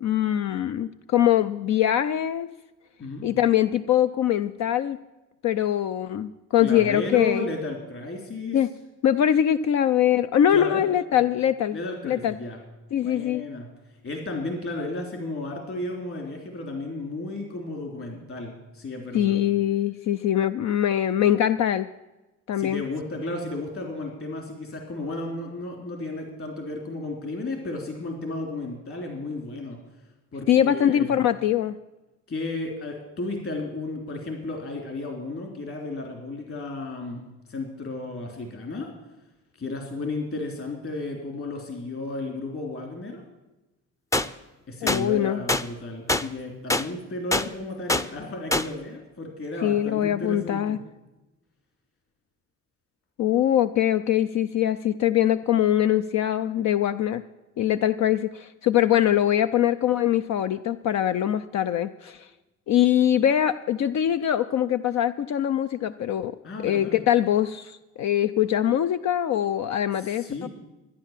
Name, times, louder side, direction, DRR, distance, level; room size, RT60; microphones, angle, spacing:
voice 1, 0.0-2.5 3.2-5.0 5.4-7.5 8.5-8.7 9.0-11.8 12.0-12.3 12.9-13.4 19.1-21.9 22.5-22.8 30.5-31.8 44.8-45.4 49.6-50.8 53.2-57.2 57.6-62.3 62.7-66.4 66.6-70.5, left 11 dB, 65° left, 10 dB, 0.5 m, -23 dB
voice 2, 6.6-8.6 10.5-11.2 11.7-12.6 13.0-13.7 14.0-19.4 22.6-29.8 30.3-31.2 32.3-38.9 39.6-43.2 44.7-50.8 66.4-67.0 70.0-70.5, left 2 dB, 45° left, 2 dB, 3.4 m, -33 dB
sound 1, 44.1-44.3 44.9-45.0 45.5-45.6 46.1-46.2 46.7-46.8 47.3-47.5 47.9-48.0 48.5-48.7, left 1 dB, 10° left, 0.5 m, -23 dB
12.5 x 10.0 x 7.3 m, 1.0 s
cardioid pair, 90°, 30 cm